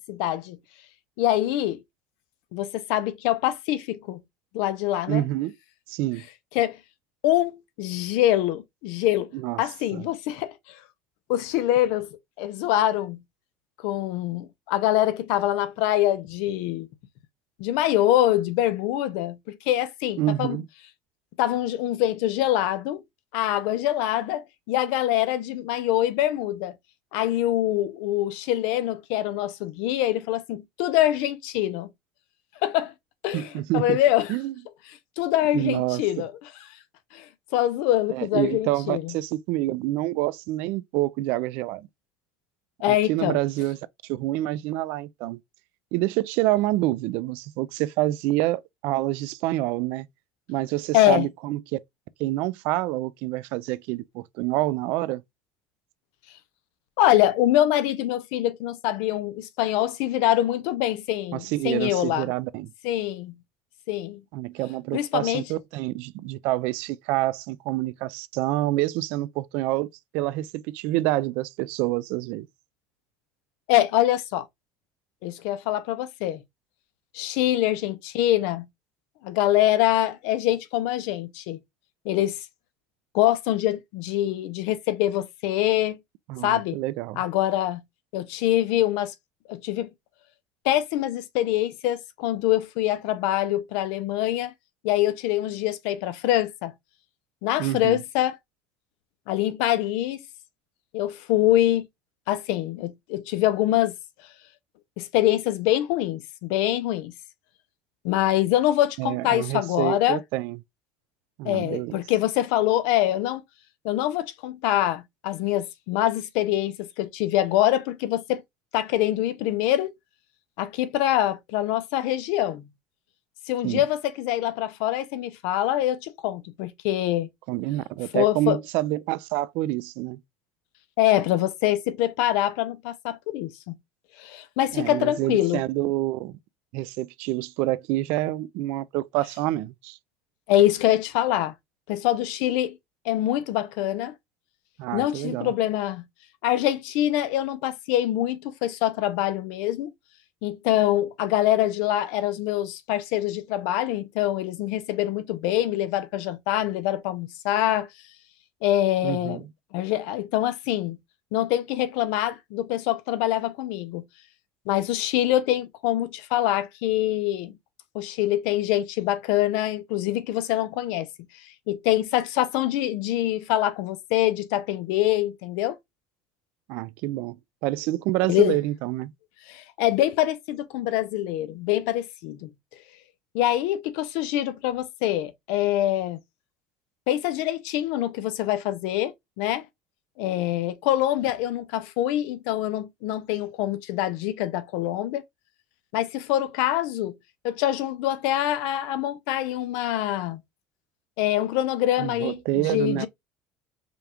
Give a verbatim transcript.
cidade. E aí, você sabe que é o Pacífico lá de lá, né? Uhum, sim. Que é um gelo, gelo. Nossa. Assim, você... Os chilenos zoaram com a galera que estava lá na praia de, de maiô, de bermuda, porque, assim, uhum. tava, tava um, um vento gelado, a água gelada e a galera de maiô e bermuda. Aí o, o chileno, que era o nosso guia, ele falou assim, tudo argentino. Meu, tudo argentino. Nossa. Só zoando com os argentinos. É, então vai ser assim comigo. Não gosto nem um pouco de água gelada. É, Aqui então. no Brasil eu acho ruim, imagina lá então. E deixa eu tirar uma dúvida. Você falou que você fazia aulas de espanhol, né? Mas você é. sabe como que é quem não fala ou quem vai fazer aquele portunhol na hora? Olha, o meu marido e meu filho que não sabiam espanhol se viraram muito bem sem, sem eu se lá. Virar bem. Sim, sim. É que é uma preocupação Principalmente... que eu tenho, de, de talvez ficar sem comunicação, mesmo sendo portunhol, pela receptividade das pessoas, às vezes. É, olha só, isso que eu ia falar para você. Chile, Argentina, a galera é gente como a gente. Eles gostam de, de, de receber você, ah, sabe? Legal. Agora, eu tive umas, eu tive péssimas experiências quando eu fui a trabalho para a Alemanha, e aí eu tirei uns dias para ir para a França. Na uhum. França, ali em Paris, eu fui, assim, eu, eu tive algumas experiências bem ruins, bem ruins. Mas eu não vou te contar é, isso agora. Eu tenho. Ah, é, porque você falou, é, eu não, eu não vou te contar as minhas más experiências que eu tive agora, porque você está querendo ir primeiro aqui para a nossa região. Se um Sim. dia você quiser ir lá para fora, aí você me fala, eu te conto, porque... Combinado, até for, como for... saber passar por isso, né? É, para você se preparar para não passar por isso. Mas fica é, mas tranquilo. Sendo receptivos por aqui já é uma preocupação a menos. É isso que eu ia te falar. O pessoal do Chile é muito bacana. Ah, não tive legal. problema. A Argentina eu não passeei muito, foi só trabalho mesmo. Então, a galera de lá eram os meus parceiros de trabalho, então eles me receberam muito bem, me levaram para jantar, me levaram para almoçar. É... Uhum. Então, assim, não tenho que reclamar do pessoal que trabalhava comigo. Mas o Chile eu tenho como te falar que o Chile tem gente bacana, inclusive que você não conhece. E tem satisfação de, de falar com você, de te atender, entendeu? Ah, que bom. Parecido com brasileiro, então, né? É bem parecido com brasileiro, bem parecido. E aí, o que, que eu sugiro para você? É, pensa direitinho no que você vai fazer, né? É, Colômbia eu nunca fui, então eu não, não tenho como te dar dica da Colômbia. Mas se for o caso, eu te ajudo até a, a, a montar aí uma, é, um cronograma um aí roteiro, de, né? de...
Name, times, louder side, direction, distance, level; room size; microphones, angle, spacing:
voice 1, 0.1-0.6 1.2-1.8 2.5-4.2 4.5-5.2 6.5-6.8 7.2-9.3 9.6-10.8 11.3-12.1 12.4-13.2 13.8-16.9 17.6-20.6 21.4-23.0 23.3-26.7 27.1-31.9 32.6-32.9 33.2-34.3 35.2-36.3 37.1-39.1 42.8-43.4 50.9-51.3 57.0-62.3 62.8-63.3 63.9-64.2 64.9-65.4 73.7-74.4 75.2-76.4 77.1-78.7 79.2-81.6 82.0-82.4 83.1-86.0 86.4-86.8 87.2-87.8 88.1-89.1 89.5-89.9 90.6-94.5 94.8-96.7 97.4-98.4 99.3-100.2 100.9-101.9 102.3-104.0 105.0-107.1 108.0-110.2 111.4-113.4 113.8-118.4 118.7-119.9 120.6-122.7 123.5-127.3 128.1-128.6 131.0-133.8 134.2-135.6 140.5-141.5 141.9-142.8 143.0-144.1 144.9-146.0 146.4-149.9 150.4-157.9 158.6-159.4 159.7-161.0 161.3-164.0 164.7-167.5 167.9-171.1 171.7-175.8 178.3-178.6 179.5-182.5 183.3-186.2 187.1-189.6 190.2-195.2 195.9-197.1 197.4-200.4 201.2-203.1, left 13 dB, 85° left, 0.5 m, -24 dB
voice 2, 5.1-5.6 5.9-6.3 9.3-9.6 9.9-10.0 20.2-20.7 33.3-34.0 34.3-34.5 35.5-36.3 38.1-41.9 42.8-43.8 44.0-45.4 45.9-50.1 50.5-51.8 52.2-55.2 61.3-62.7 64.3-69.9 70.1-72.5 86.3-87.2 97.6-98.0 109.0-110.6 111.4-112.0 123.6-123.8 127.5-130.2 134.7-136.4 136.7-140.0 144.8-145.5 159.0-159.4 176.7-177.4 177.6-179.1 202.0-203.1, right 17 dB, 75° right, 0.3 m, -27 dB
5.1 x 2.3 x 2.8 m
cardioid pair, 130°, 3 cm